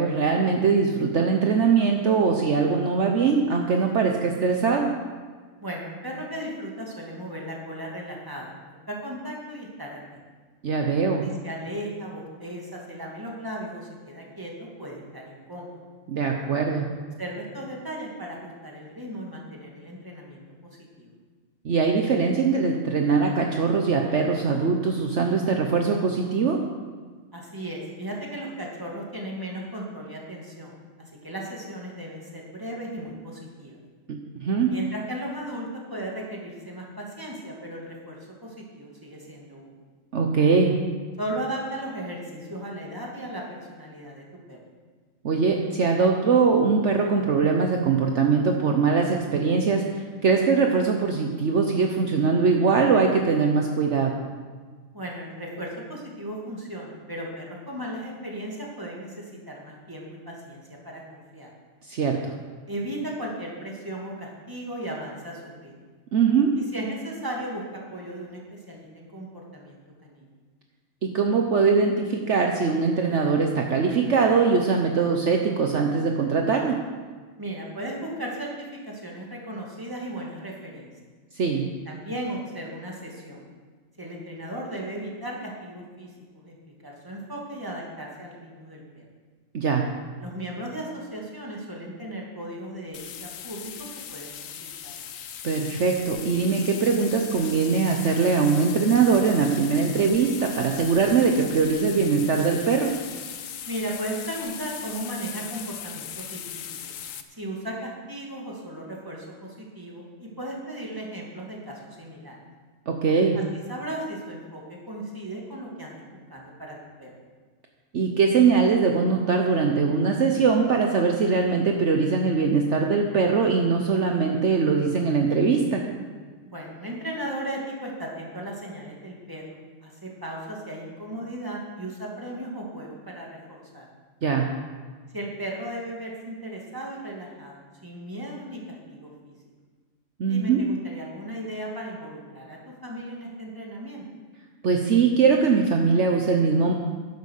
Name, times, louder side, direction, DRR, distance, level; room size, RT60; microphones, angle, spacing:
voice 1, 0.0-4.9 10.6-11.3 16.1-16.9 21.6-26.6 34.1-34.7 40.1-40.8 45.2-54.2 61.8-62.3 66.1-66.5 71.0-76.8 81.3-81.7 89.5-89.9 95.4-102.9 112.9-113.4 117.9-125.8 134.2-134.5 140.2-140.6 144.6-146.7, right 5 dB, 60° right, 2 dB, 1.2 m, -22 dB
voice 2, 5.6-10.2 11.2-15.8 17.2-20.4 21.0-21.1 27.3-30.7 31.2-33.8 34.7-39.7 41.2-44.6 54.9-61.5 62.7-65.8 66.7-67.6 67.9-70.3 77.4-78.5 78.8-80.9 81.9-83.4 84.0-86.5 86.8-89.0 90.2-94.9 103.7-106.9 107.4-112.4 113.3-113.4 113.7-116.0 116.3-117.1 126.5-133.9 135.1-139.3 140.3-144.0, right 1 dB, 15° right, -2 dB, 2.6 m, -36 dB
sound 1, 92.9-107.2, left 9 dB, 75° left, 1.2 m, -38 dB
11.0 x 11.0 x 6.6 m, 1.5 s
omnidirectional pair, 1.4 m